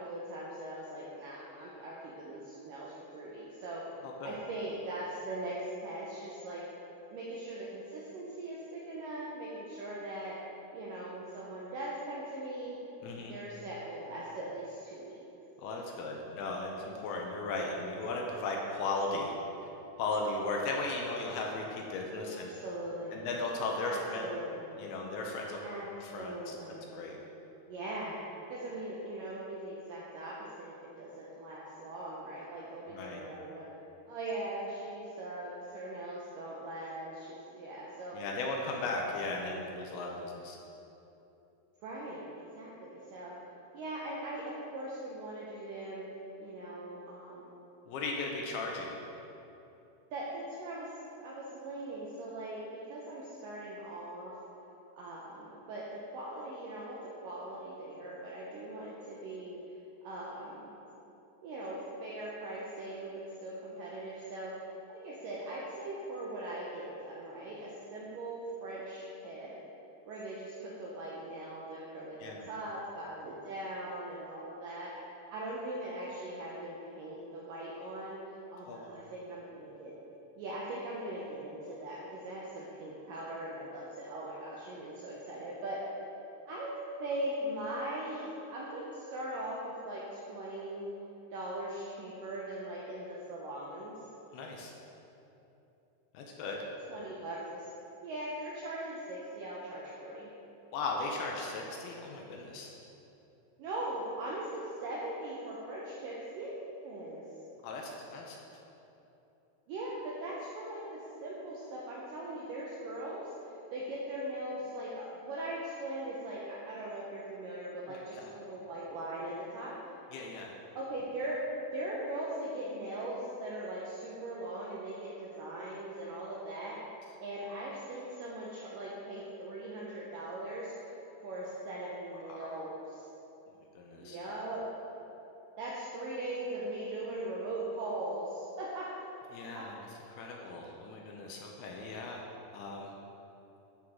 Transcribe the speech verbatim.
of the times that I was like, "Nah, I'm I'm keeping these smells for fruity." So, I Okay. think that's the next test, just, like, making sure the consistency is thick enough, making sure that, you know, when someone does come to me, Mhm. their scent will last at least two weeks. Well, that's good. No, it's important. You're right. You you wanna provide quality quality work. That way, you know, you'll have repeat business and and Absolutely. then they'll tell their friend, Absolutely. you know, their friends will tell their friends. That's Absolutely. great. Yeah, 'cause I mean, you know, it'll be the exact opposite if it doesn't last long, right? Like, they'll be Right. telling everyone, "Oh, yeah, she sucks, her nails don't last, she's" yeah, so Yeah, they won't come back. Yeah, and then you lose a lot of business. Right, exactly. So, yeah, and I, of course, would wanna do them, you know, um What are you gonna be charging? That that's where I was I was leaning. So, like, because I'm starting off, um, but the quality, you know, I want the quality there, but I do want it to be, um, you know, fair pricing, but still competitive. So, like I said, I'd say for what I get done, right? A simple French tip where they just put the white nail, the acrylic on Yeah. top, file it down, and all of that. I don't even actually have them paint the white on, although I Okay. think I'm gonna get, yeah, I think I'm gonna get into that because I have some pink powder and I'd love to. Oh my gosh, I'm getting so excited. But I'd say my I'm gonna start off with like twenty dollars cheaper than like in the salons. Nice. That's good. twenty bucks. Yeah, if they're charging sixty, I'll charge forty. Wow, they charge sixty? Oh my goodness. No, honestly, seventy for French tips. Yes. Wow, that's expensive. Yeah, but that's for like the simple stuff. I'm telling you, there's girls, they get their nails like uh, what I explained is like, I, I don't know if you're familiar, but Yeah, like just yeah. a little white line at the top. Yeah, yeah. Okay, there there are girls that get nails that are like super long and they get designs and all of that. And I've seen someone char- like pay three hundred dollars for a set of Wow. nails. Oh my goodness. Yup. That's three days of me doing remote calls. Yeah, that's incredible. Oh my goodness. Okay, yeah. Um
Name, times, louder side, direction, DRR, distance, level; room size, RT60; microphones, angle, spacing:
voice 1, 0.0-5.6 5.8-6.6 7.1-10.4 10.7-12.8 13.1-15.2 22.3-23.3 23.8-24.7 25.6-25.9 26.1-26.9 27.7-28.2 28.5-33.7 34.0-38.2 39.5-39.6 41.8-42.3 42.6-43.3 43.7-46.0 46.4-47.5 50.1-50.9 51.2-54.3 55.0-59.6 60.0-60.8 61.4-69.5 70.1-74.9 75.3-78.2 78.5-79.9 80.4-85.8 86.5-86.7 87.0-90.9 91.3-94.0 96.9-97.7 98.0-100.3 103.6-106.6 106.8-107.2 109.7-119.7 120.7-121.5 121.7-126.8 127.2-130.9 131.2-133.1 134.0-134.7 135.6-138.9 139.6-139.7, right 1 dB, 85° right, -5 dB, 1.9 m, -40 dB
voice 2, 4.0-4.4 13.0-13.3 15.6-19.3 20.0-22.5 23.1-24.2 24.8-25.6 26.0-26.5 26.9-27.2 32.9-33.2 38.1-40.6 47.9-48.9 72.2-72.4 78.7-78.9 94.3-94.7 96.1-96.6 100.7-102.7 107.6-108.4 117.9-118.3 120.1-120.5 132.3-132.5 133.8-134.2 139.3-139.8 140.1-142.2 142.5-142.9, left 3 dB, 80° left, 0 dB, 2.4 m, -36 dB
12.5 x 4.7 x 3.6 m, 3.0 s
omnidirectional pair, 4.9 m